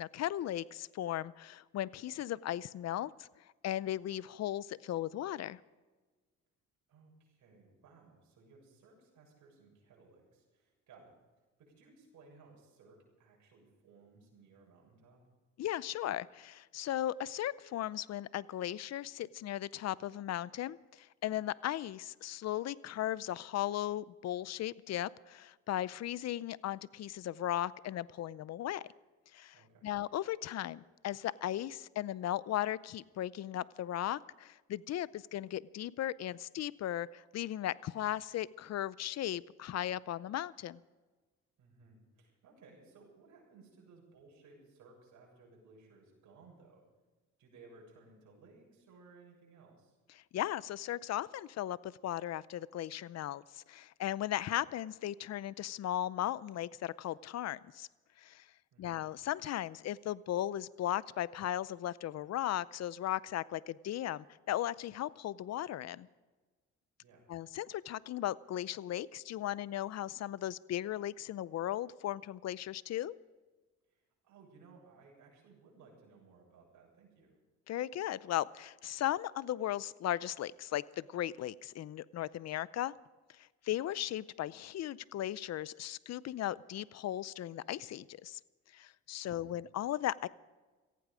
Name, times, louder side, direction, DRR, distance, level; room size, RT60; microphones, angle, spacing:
voice 1, 0.0-3.3 3.6-5.6 15.6-28.8 29.3-40.8 50.3-57.9 58.2-58.5 58.8-66.1 67.3-73.1 77.7-82.9 83.3-88.4 88.7-90.3, left 12 dB, 60° left, 20 dB, 0.6 m, -37 dB
voice 2, 6.9-11.1 11.6-15.2 29.5-29.9 41.6-46.8 47.4-50.0 58.7-59.0 67.0-67.3 73.9-77.3 89.3-89.6, right 4 dB, 75° right, -1 dB, 7.2 m, -60 dB
18.0 x 15.0 x 5.0 m, 1.3 s
cardioid pair, 90°, 30 cm